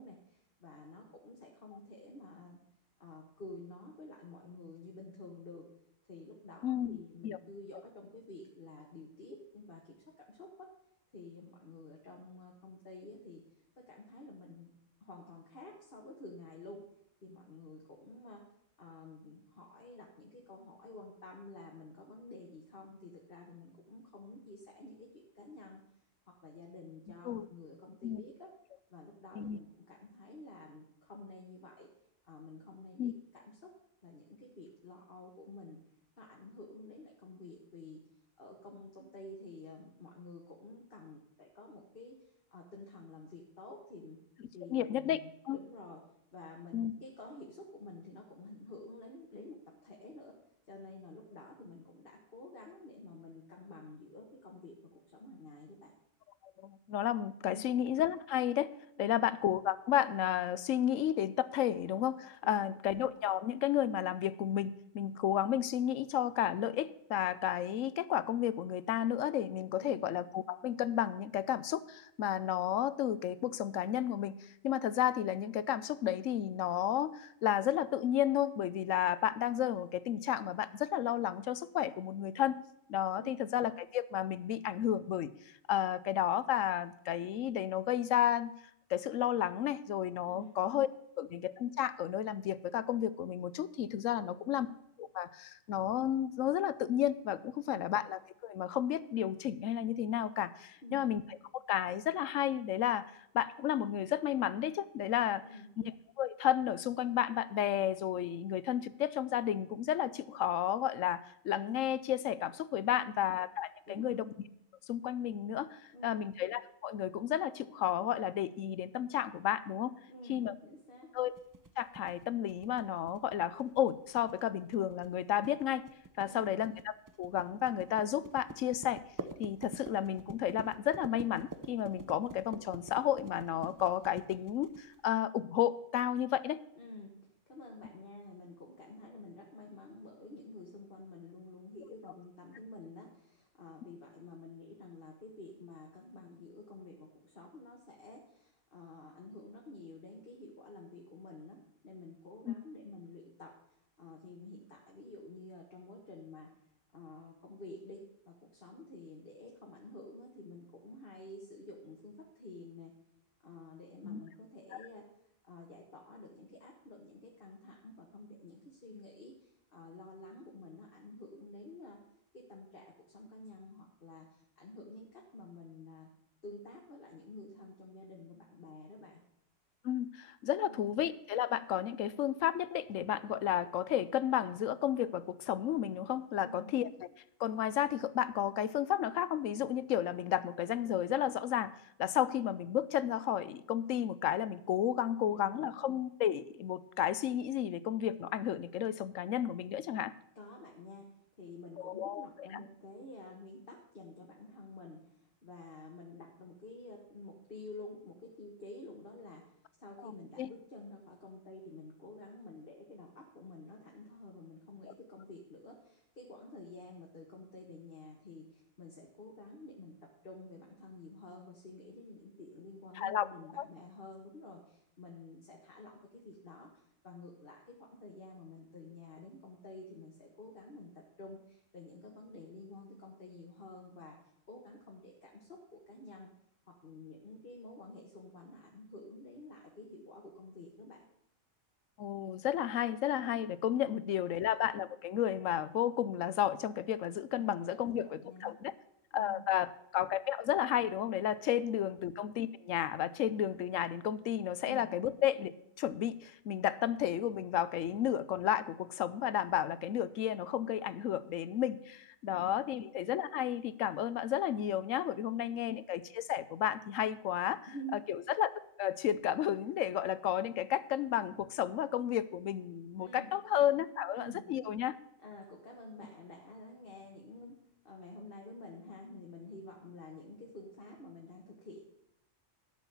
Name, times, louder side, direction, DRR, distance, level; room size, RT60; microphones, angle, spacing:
voice 1, 0.0-2.6 3.0-5.7 6.1-10.7 11.1-13.4 13.8-14.7 15.0-16.9 17.2-18.4 18.8-25.8 26.4-28.5 28.9-31.9 32.2-33.7 34.0-35.8 36.2-38.0 38.4-44.2 44.5-46.0 46.3-50.4 50.7-55.9 57.5-57.7 59.0-59.2 62.4-62.6 69.8-70.0 83.2-83.4 90.2-90.6 94.3-94.6 97.6-97.8 100.8-101.1 105.4-105.7 112.9-113.3 113.9-114.2 115.9-116.2 120.1-121.1 126.2-126.6 136.7-153.5 154.0-156.5 156.9-162.9 163.4-165.1 165.4-172.0 172.3-176.1 176.4-179.2 180.6-180.8 186.4-186.8 195.3-195.7 200.3-209.4 209.8-219.9 220.2-234.2 234.5-236.3 236.7-241.0 243.8-244.0 247.3-248.6 249.1-249.4 251.5-251.6 254.6-254.9 262.4-262.5 265.3-265.6 267.7-268.0 273.0-273.3 274.2-274.4 275.2-281.8, left 2 dB, 45° left, 0 dB, 1.7 m, -50 dB
voice 2, 6.6-7.0 7.2-7.4 27.2-27.5 28.0-28.2 29.4-29.6 33.0-33.1 44.7-45.2 45.5-45.6 46.7-46.9 56.6-58.7 59.0-82.6 82.9-88.5 88.9-90.9 91.2-94.7 95.0-101.2 101.7-105.4 105.8-105.9 106.2-114.3 114.9-119.9 120.3-120.5 121.1-121.3 121.8-125.8 126.2-126.7 127.2-129.0 129.4-136.6 152.5-152.6 164.0-164.2 179.8-186.9 187.4-200.1 201.8-202.3 210.4-210.5 223.0-223.3 223.6-223.7 242.0-248.7 249.1-249.7 249.9-267.6 268.1-268.5 268.8-275.0, left 11 dB, 75° left, 17 dB, 1.0 m, -32 dB
sound 1, 121.4-135.1, right 3 dB, 25° right, 0.5 m, -47 dB
12.0 x 6.5 x 6.9 m, 0.78 s
omnidirectional pair, 1.4 m